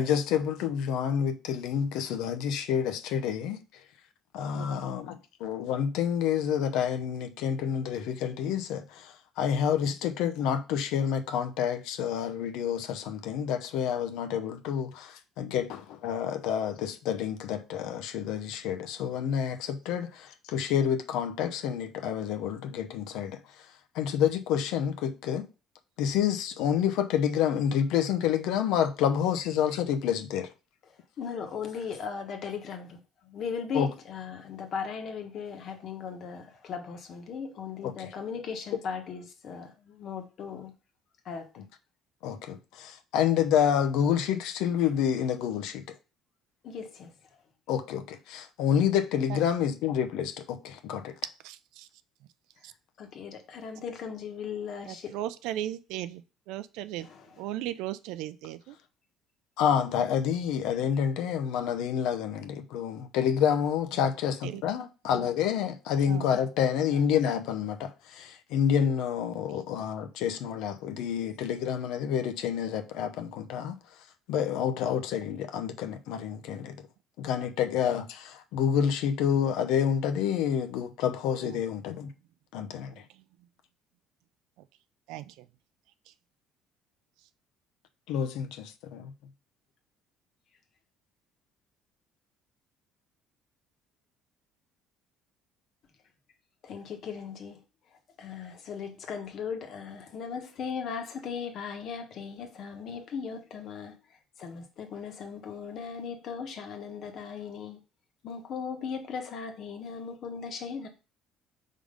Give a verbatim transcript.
Just able to join with the link Sudhaji shared yesterday. Uh, One thing is that I came to know the difficulties. I have restricted not to share my contacts or videos or something. That's why I was not able to uh, get uh, the this the link that uh, Sudhaji shared. So when I accepted to share with contacts, and it I was able to get inside. And Sudhaji, question quick. This is only for Telegram, in replacing Telegram, or Clubhouse is also replaced there? No, no, only uh, the Telegram. We will be, Oh, uh, the Parayana will be happening on the Clubhouse only. Only the okay, communication part is uh, moved to Arathi. okay. And the Google Sheet still will be in the Google Sheet. Yes, yes. Okay, okay. Only the Right. Telegram is been replaced. Okay, got it. Okay, Ra- Ramtil Kamji will uh, That sh- roaster is there. Roaster is only roaster is there. ఆ, the- అది అదేంటంటే మన దీనిలాగానండి ఇప్పుడు Telegram chat చేస్తాం Tel- కదా అలాగే అది ఇంకో uh, అరెక్ట్ అనేది ఇండియన్ యాప్ అన్నమాట ఇండియన్ చేసిన వాళ్ళ యాప్ ఇది టెలిగ్రామ్ అనేది వేరే చైనీస్ యాప్ యాప్ అనుకుంటా by out out side India అందుకనే మరి ఇంకేం లేదు కానీ టెక్ గూగుల్ షీటు అదే ఉంటుంది క్లబ్ హౌస్ ఇదే ఉంటుంది అంతేనండి okay. Thank you. Thank you. Closing చేస్తారా Thank you, Kiranji. Uh, so let's conclude. Uh, Namaste Vasudevaya Preyasame Priyottama Samasta Guna Sampurna Nitoshanandadayini Mukopi Yat Prasadena Mukunda Shayana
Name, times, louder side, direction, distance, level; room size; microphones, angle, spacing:
voice 1, 0.0-3.8 4.3-25.5 26.0-30.5 33.7-33.9 37.8-38.1 42.2-46.0 47.7-51.1 59.6-76.9 77.2-82.1 82.5-83.0 88.1-89.1, left 8 dB, 75° left, 0.7 m, -28 dB
voice 2, 4.5-5.0 9.8-9.9 49.3-49.4 51.4-51.9 52.6-52.7 54.9-56.2 56.5-57.1 57.4-58.8 64.4-64.6 65.1-65.3 66.1-66.3 66.9-67.0 77.4-77.5 81.4-81.6 83.1-83.2 84.6-84.7 85.1-85.5 86.1-86.2, right 13 dB, 80° right, 0.4 m, -37 dB
voice 3, 31.2-40.7 41.2-41.7 46.6-47.1 53.0-55.1 57.1-57.2 96.6-97.6 98.2-103.9 104.4-107.8 108.2-110.9, left 6 dB, 45° left, 1.2 m, -38 dB
5.1 x 3.8 x 5.1 m
cardioid pair, 165°, 0 cm